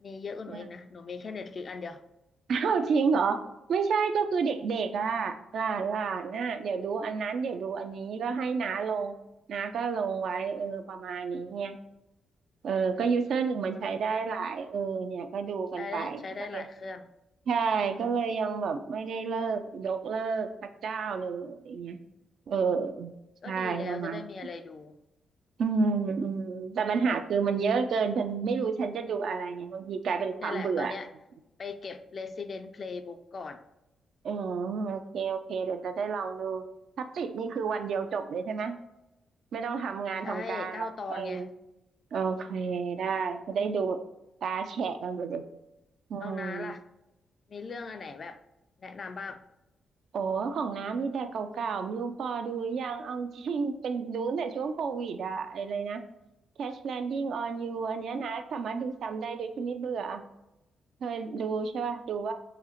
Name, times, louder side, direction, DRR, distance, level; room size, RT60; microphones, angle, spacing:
voice 1, 0.0-2.0 13.7-13.9 15.8-17.1 23.4-25.0 30.4-31.1 31.6-33.6 40.2-41.5 46.2-46.8 47.5-48.4 48.8-49.4, left 4 dB, 45° left, 9 dB, 0.3 m, -39 dB
voice 2, 2.5-3.4 3.7-9.2 9.5-11.8 12.6-16.6 17.5-20.5 20.8-22.0 22.5-23.1 23.5-24.2 25.6-30.9 34.2-36.6 37.0-38.7 39.5-41.5 42.1-44.0 44.4-45.4 46.1-46.7 50.1-56.0 56.6-60.2 61.0-62.3, right 5 dB, 70° right, 8 dB, 0.3 m, -30 dB
4.7 x 2.1 x 2.9 m, 0.91 s
cardioid pair, 90°, 0 cm